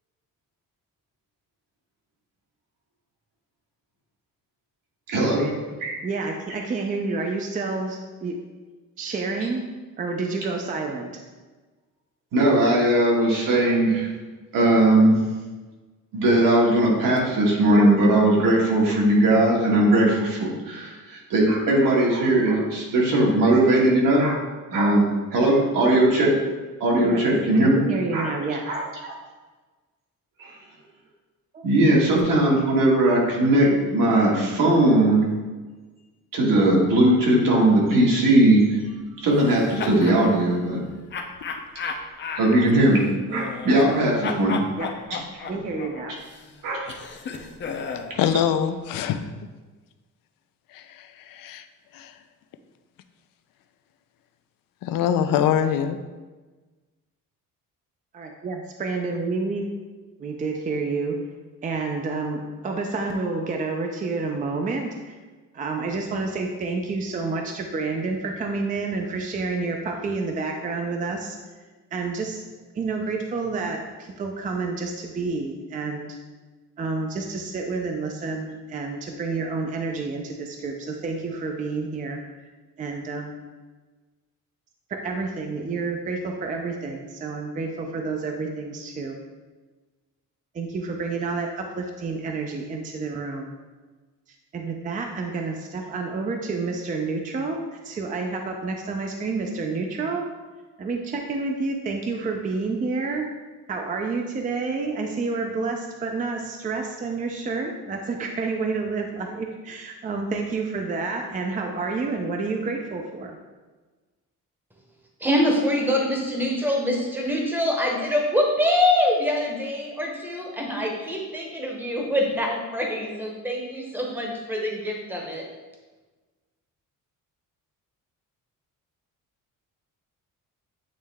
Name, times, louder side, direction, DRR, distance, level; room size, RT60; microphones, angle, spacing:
voice 1, 5.1-5.5 5.8-6.0 12.3-14.1 14.5-15.2 16.1-24.4 24.7-26.3 26.8-27.8 28.1-28.3 28.7-29.1 30.4-30.5 31.6-35.3 36.3-38.8 39.2-40.8 41.8-41.9 42.4-44.6 46.6-46.8, right 1 dB, 75° right, -3 dB, 1.7 m, -19 dB
voice 2, 6.0-8.3 9.0-9.6 10.0-11.1 27.0-27.2 27.6-28.6 31.5-31.6 43.1-44.0 44.8-44.9 45.5-46.1 58.1-59.7 60.2-61.2 61.6-65.2 65.5-71.4 71.9-72.4 72.7-76.2 76.8-82.2 82.8-83.5 85.0-89.2 90.5-93.5 94.5-100.2 100.8-103.3 103.7-113.4, right 3 dB, 25° right, 2 dB, 0.4 m, -29 dB
sound 1, 39.3-40.2 41.1-44.0 44.2-48.2, left 5 dB, 35° left, 0.5 m, -34 dB
voice 3, 48.1-49.3 50.7-51.6 51.9-52.1 54.8-56.0, left 9 dB, 85° left, 9 dB, 0.5 m, -24 dB
voice 4, 115.2-125.4, left 1 dB, 5° right, -1 dB, 0.8 m, -24 dB
8.5 x 3.2 x 3.5 m, 1.3 s
cardioid pair, 165°, 33 cm